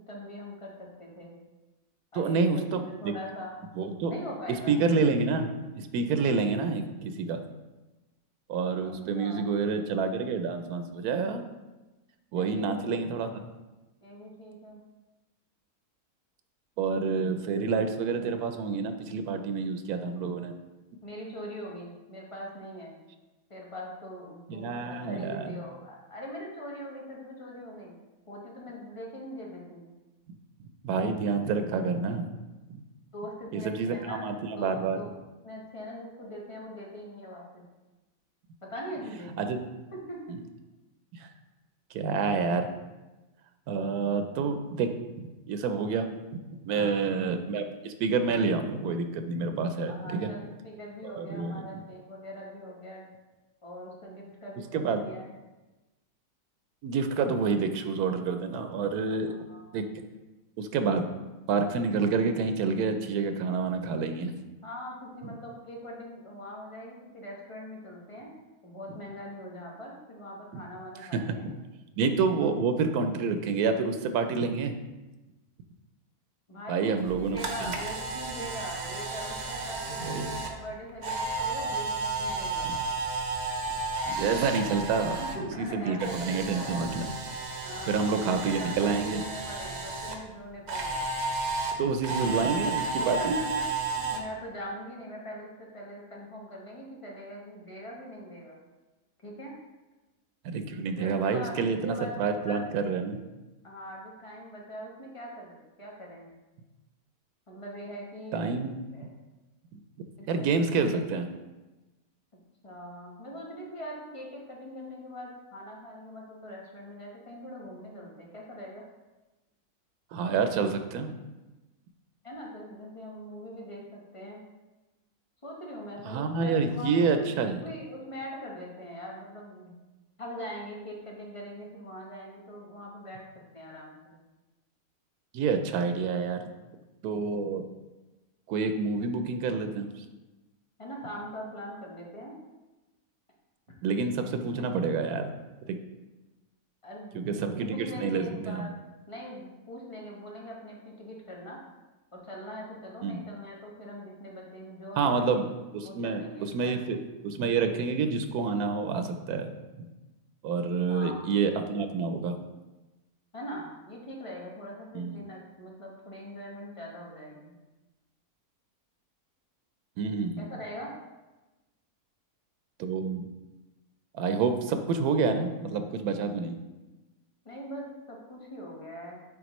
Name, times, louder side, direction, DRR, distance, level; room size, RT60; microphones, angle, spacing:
voice 1, 0.1-1.3 2.1-3.6 4.1-4.8 8.8-9.5 12.3-12.8 14.0-14.8 21.0-22.9 23.5-27.9 28.3-29.9 33.1-34.2 34.6-35.0 35.4-37.6 38.6-39.3 40.1-40.2 46.7-47.0 49.9-53.0 53.6-55.3 59.3-59.7 64.6-68.3 68.6-71.5 76.5-81.9 82.2-82.7 85.1-86.8 87.6-91.0 92.0-93.5 93.9-98.5 99.2-99.5 101.0-102.7 103.6-106.3 107.5-108.5 108.9-109.1 110.2-111.0 112.6-118.8 122.2-124.4 125.4-127.3 127.6-129.7 130.2-133.2 133.5-134.2 140.8-142.3 146.8-148.7 149.1-151.6 152.1-155.3 155.8-157.0 160.8-161.2 163.3-167.5 170.4-170.9 177.4-179.2, equal, 25° left, -2 dB, 0.9 m, -42 dB
voice 2, 2.1-2.8 3.8-4.1 4.7-5.5 5.8-7.4 8.5-11.4 12.3-13.3 16.8-20.5 24.5-25.6 30.8-32.3 32.7-32.8 33.5-35.0 39.4-39.6 41.2-41.3 41.9-42.7 43.7-44.9 45.5-46.1 46.7-50.3 51.2-51.6 54.7-55.0 56.8-59.3 59.7-59.9 60.6-61.1 61.5-64.4 71.1-71.5 72.0-74.8 76.7-77.4 77.7-77.8 80.0-80.3 82.6-82.8 84.1-85.2 85.6-87.1 87.9-89.2 91.8-93.4 100.4-103.2 108.3-108.8 110.3-111.3 120.1-121.1 126.1-127.6 135.3-136.4 137.0-137.6 138.5-139.9 143.8-145.3 145.7-145.8 147.1-148.7 153.0-153.2 155.0-155.5 155.7-156.2 156.5-159.5 159.8-159.9 160.4-162.4 164.9-165.2 170.0-170.5 172.8-173.3 174.1-176.6, right 4 dB, 90° right, 7 dB, 1.1 m, -28 dB
Camera, 77.0-85.4 85.7-90.2 90.7-94.2, right 3 dB, 50° right, 0.5 m, -33 dB
8.4 x 3.7 x 3.0 m, 1.1 s
omnidirectional pair, 1.6 m